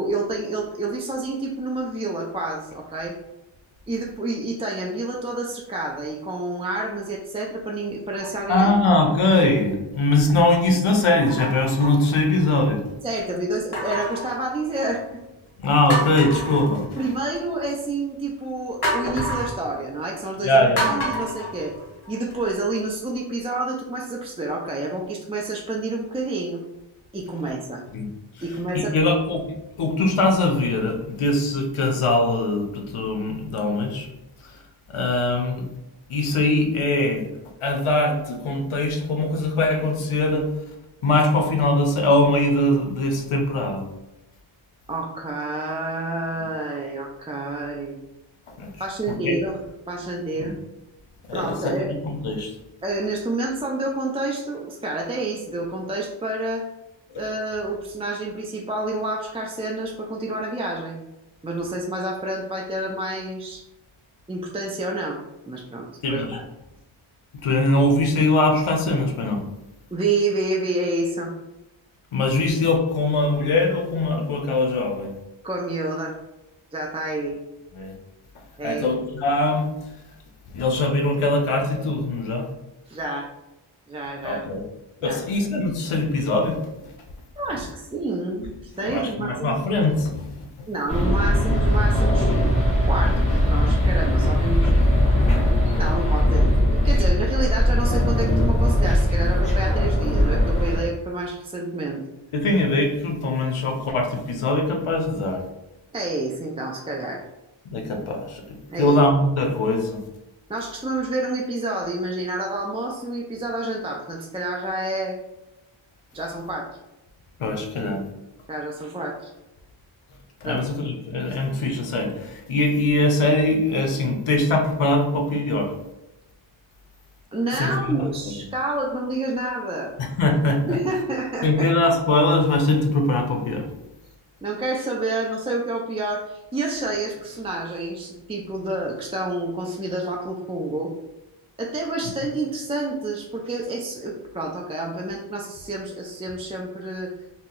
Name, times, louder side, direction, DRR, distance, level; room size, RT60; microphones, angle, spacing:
voice 1, 0.0-3.1 3.9-8.7 13.0-15.0 16.8-21.7 22.1-26.6 27.1-27.8 28.4-29.0 44.9-48.0 48.8-49.6 49.9-50.5 51.3-51.9 52.8-56.7 57.2-61.0 61.4-63.6 64.3-65.2 65.5-66.4 69.9-71.4 75.4-76.2 76.7-77.4 78.6-78.9 82.9-83.3 83.9-84.4 85.0-85.2 87.4-89.6 90.7-92.3 92.9-94.7 95.7-102.0 105.9-107.3 108.7-109.0 110.5-115.1 116.1-116.7 118.5-119.3 120.4-120.7 127.3-129.9 130.7-131.7 134.4-140.9 141.6-147.1, right 2 dB, 15° right, -1 dB, 0.4 m, -28 dB
sound 1, 8.2-8.7 9.3-9.5 11.1-12.6 13.7-15.1 15.5-15.6 15.9-17.4 18.8-19.6 20.8-22.3 22.8-22.9, equal, 50° left, 1.1 m, -29 dB
voice 2, 8.5-12.8 15.6-17.0 20.4-21.0 27.9-28.1 28.7-29.4 29.8-34.1 34.9-35.6 36.1-37.3 37.6-40.5 41.0-43.8 48.6-48.7 49.1-49.3 50.4-50.5 51.3-51.7 52.1-52.5 66.0-66.4 67.4-69.4 72.1-75.1 77.8-78.0 78.6-79.7 80.5-82.5 84.2-84.6 85.0-86.6 88.8-90.4 94.6-94.7 102.3-105.4 107.7-110.0 117.4-118.0 120.4-125.7 127.6-128.4 130.0-130.8 131.4-133.7, left 2 dB, 85° left, 3 dB, 0.6 m, -22 dB
sound 2, 90.9-100.8, equal, 15° left, 1.0 m, -19 dB
2.7 x 2.0 x 3.7 m, 0.95 s
wide cardioid pair, 45°, 49 cm